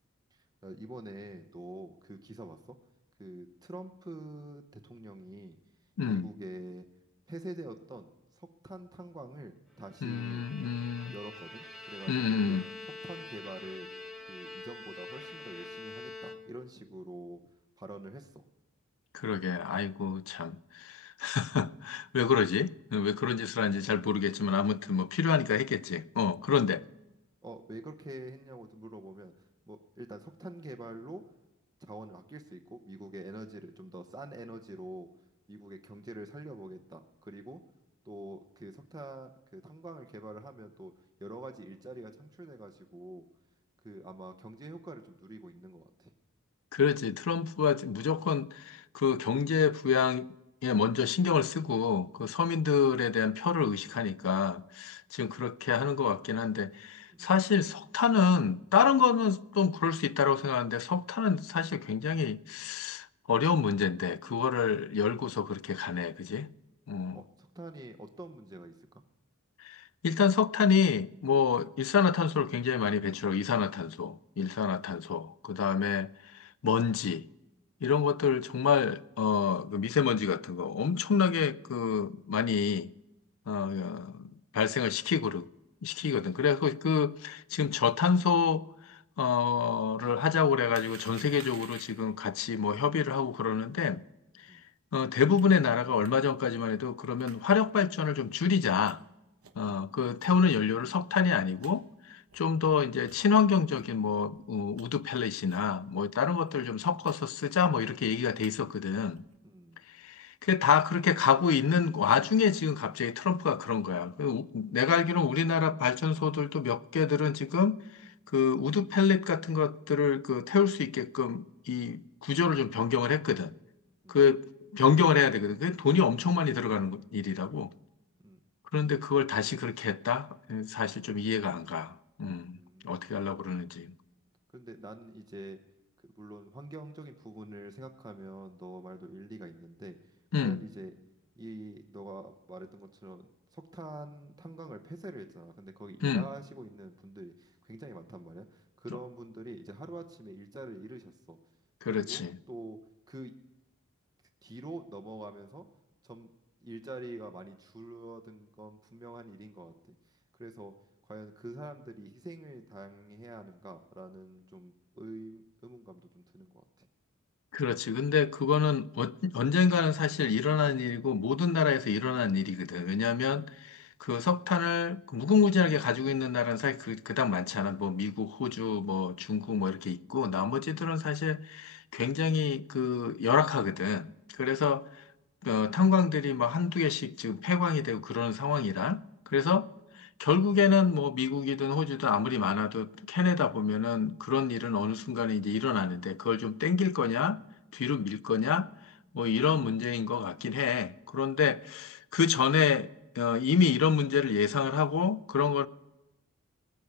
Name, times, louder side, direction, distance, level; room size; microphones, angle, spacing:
voice 1, 0.3-2.8 3.2-5.6 6.1-6.9 7.3-8.1 8.3-10.4 11.1-12.6 13.0-13.9 14.3-17.4 17.8-18.4 27.4-29.3 29.7-31.2 31.8-35.1 35.5-37.6 38.0-43.3 43.8-46.1 57.1-57.3 67.1-69.0 94.5-94.6 109.4-109.8 114.7-114.8 124.0-124.2 128.2-128.4 132.5-133.2 134.5-135.6 136.2-140.0 140.4-140.9 141.4-151.4 151.9-152.8 153.1-153.3 154.4-155.7 156.0-156.3 156.6-160.0 160.3-160.7 161.0-166.9 201.4-201.6, right 1 dB, 20° right, 0.8 m, -46 dB
voice 2, 6.0-6.3 10.0-11.1 12.1-12.7 19.1-26.8 46.7-50.3 50.6-66.5 66.9-67.2 69.6-76.1 76.4-77.3 77.8-82.9 83.5-85.5 85.8-94.0 94.9-99.0 99.6-109.2 110.0-117.8 118.3-123.5 124.1-127.7 128.7-132.6 132.8-133.9 140.3-140.6 146.0-146.3 151.8-152.4 167.5-184.8 185.4-189.7 190.0-197.4 197.7-198.7 199.1-202.9 203.2-205.7, left 7 dB, 70° left, 0.4 m, -28 dB
Bowed string instrument, 9.8-16.8, left 2 dB, ahead, 1.1 m, -46 dB
sound 1, 90.7-92.2 95.4-95.5 96.0-96.1 97.2-97.4 98.0-98.1 98.8-98.9 99.4-99.7 100.2-100.3 100.9-101.0 101.2-101.3 101.6-101.7 102.3-102.4 103.0-103.2 103.7-103.9 104.3-104.8 105.5-105.7 106.0-106.1 106.3-106.5 107.0-107.2 107.4-107.8 108.2-108.5 109.1-109.4, right 7 dB, 85° right, 1.2 m, -51 dB
19.5 x 7.1 x 8.1 m
head